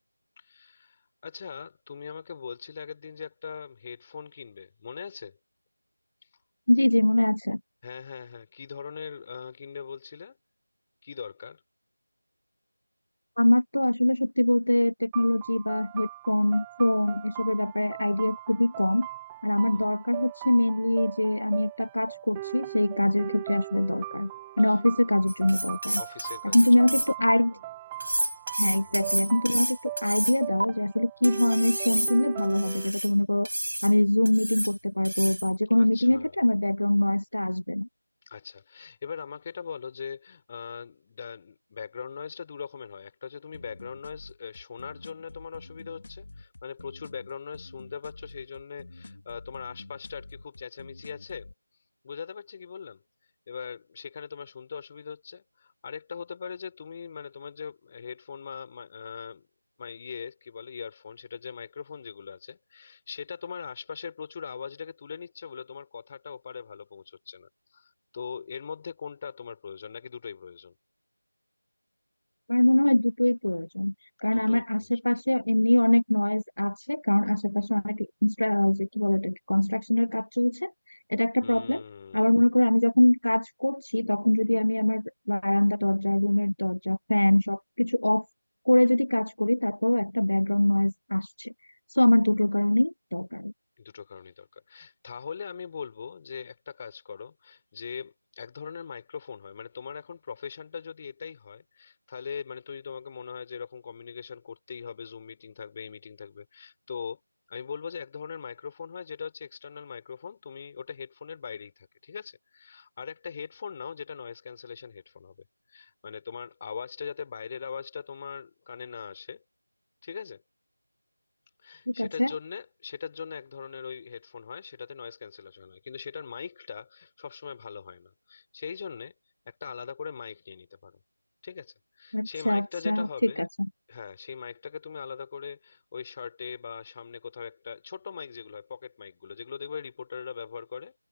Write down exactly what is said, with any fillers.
আচ্ছা, তুমি আমাকে বলছিলে আগের দিন যে একটা হেডফোন কিনবে, মনে আছে? জি জি, মনে আছে। হ্যাঁ হ্যাঁ হ্যাঁ, কি ধরনের আহ, কিনবে বলছিলে? কি দরকার? আমার তো আসলে সত্যি বলতে টেকনোলজি বা হেডফোন, ফোন এসবের ব্যাপারে আইডিয়া খুবই কম। আর আমার হুম। দরকার হচ্ছে মেনলি যে আমি একটা কাজ করছি, সেই কাজের ক্ষেত্রে আসলে দরকার, মানে অফিসের কাজের জন্য দরকার। অফিসের এখন কাজের তুমি জন্য আমাকে একটু দরকার। আই হ্যাঁ, হুম। এক্স্যাক্টলি, এখন তুমি আমাকে একটু আইডিয়া দাও যে আসলে কি ধরনের ফোন কিনলে ভালো হবে, যেটাতে মনে করো আমি জুম মিটিং করতে পারবো বা যে কোনো মিটিং আচ্ছা এর ক্ষেত্রে আমার ব্যাকগ্রাউন্ড নয়েজটা আসবে না। আচ্ছা, এবার আমাকে এটা বলো যে ব্যাকগ্রাউন্ড নয়েজটা দু রকমের হয়। একটা হচ্ছে তুমি ব্যাকগ্রাউন্ড নয়েজ শোনার জন্য তোমার অসুবিধা হচ্ছে, মানে প্রচুর ব্যাকগ্রাউন্ড নয়েজ শুনতে পাচ্ছ, সেই জন্য তোমার আশপাশটা আর কি খুব চেঁচামেচি আছে। বোঝাতে পারছি কি বললাম? এবার সেখানে তোমার শুনতে অসুবিধা হচ্ছে। আরেকটা হতে পারে যে তুমি মানে তোমার যে হেডফোন বা মা- আহ, মা- ইয়ে কি বলে ইয়ারফোন, সেটা যে মাইক্রোফোন যেগুলো আছে, সেটা তোমার আশপাশের প্রচুর আওয়াজটাকে তুলে নিচ্ছে বলে তোমার কথাটা ওপারে ভালো পৌঁছচ্ছে না। তো এর মধ্যে কোনটা তোমার প্রয়োজন, নাকি দুটোই প্রয়োজন? আমার মনে হয় দুটোই প্রয়োজন। কারণ দুটোই আমার প্রয়োজন। আশেপাশে এমনি অনেক নয়েজ আছে, কারণ আশেপাশে অনেক ইনস্ট্রা- যে কি বলে এটাকে কনস্ট্রাকশনের কাজ চলছে। এটা একটা প্রবলেম। আবার হুম। মনে করো আমি যখন কাজ করছি তখন যদি আমি আমার বারান্দা দরজা, রুমের দরজা, ফ্যান সবকিছু অফ করে যদি কাজ করি, তারপরেও একটা ব্যাকগ্রাউন্ড নয়েজ আসছে। সো আমার দুটোর কারণেই দরকার। দুটো কারণই দরকার। তাহলে আমি বলবো যে একটা কাজ করো, যে এক ধরনের মাইক্রোফোন হয়, মানে তোমার এখন প্রফেশনটা যদি এটাই হয়, তাহলে মানে তুমি তোমাকে মনে হয় যে এরকম কমিউনিকেশন করতেই হবে, জুম মিটিং থাকবে, এই মিটিং থাকবে। তো আমি বলবো যে এক ধরনের মাইক্রোফোন হয় যেটা হচ্ছে এক্সটার্নাল মাইক্রোফোন, তুমি ওটা হেডফোনের বাইরেই থাকে, ঠিক আছে? আর একটা হেডফোন নাও যেটা নয়েজ ক্যান্সেলেশন হেডফোন হবে, মানে তোমার আওয়াজটা যাতে বাইরের আওয়াজটা তোমার কানে না আসে, ঠিক আছে? ঠিক আছে। সেটার জন্য সেটার জন্য এক ধরনের ওই হেডফোন হয়, সেটাতে নয়েজ ক্যান্সেলেশন হয়, কিন্তু সেটার মাইকটা সবসময় ভালো হয় না। সেই জন্যে একটা আলাদা করে মাইক নিয়ে নিতে পারো, ঠিক আছে? সেই আচ্ছা মাইকটা আচ্ছা, যেটা হবে, ঠিক আছে। হ্যাঁ, সেই মাইকটাকে তুমি আলাদা করে ওই শার্টে বা সামনে কোথাও একটা ছোট মাইক, যেগুলো হয় পকেট মাইক গুলো, যেগুলো দেখবে রিপোর্টাররা ব্যবহার করে,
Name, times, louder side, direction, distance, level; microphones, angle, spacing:
voice 1, 0.4-5.4 7.8-10.4 11.0-11.6 19.7-19.8 24.7-24.8 26.0-26.9 28.7-28.9 35.8-36.3 38.3-51.5 52.0-53.0 53.5-59.5 59.8-70.7 74.3-74.6 81.4-82.4 93.8-107.2 107.5-115.4 115.7-119.4 120.0-120.4 121.6-129.1 129.4-131.0 131.4-133.4 133.9-140.9, left 6 dB, 15° left, 4.7 m, -40 dB
voice 2, 6.7-7.6 13.4-19.1 19.4-24.3 24.6-26.0 26.4-27.6 28.6-33.5 33.8-37.9 72.5-73.9 74.2-81.8 82.1-88.3 88.7-91.5 91.9-93.5 121.9-122.3 132.1-133.5, left 1 dB, 60° left, 0.4 m, -24 dB
sound 1, 15.1-32.9, right 17 dB, 5° right, 0.6 m, -40 dB
sound 2, 25.3-27.3 28.0-30.7 31.2-33.1 33.5-33.9 34.3-34.8 35.0-35.5, right 1 dB, 65° right, 4.3 m, -30 dB
sound 3, 43.5-51.5, left 2 dB, 35° left, 1.9 m, -47 dB
figure-of-eight pair, 170°, 0 cm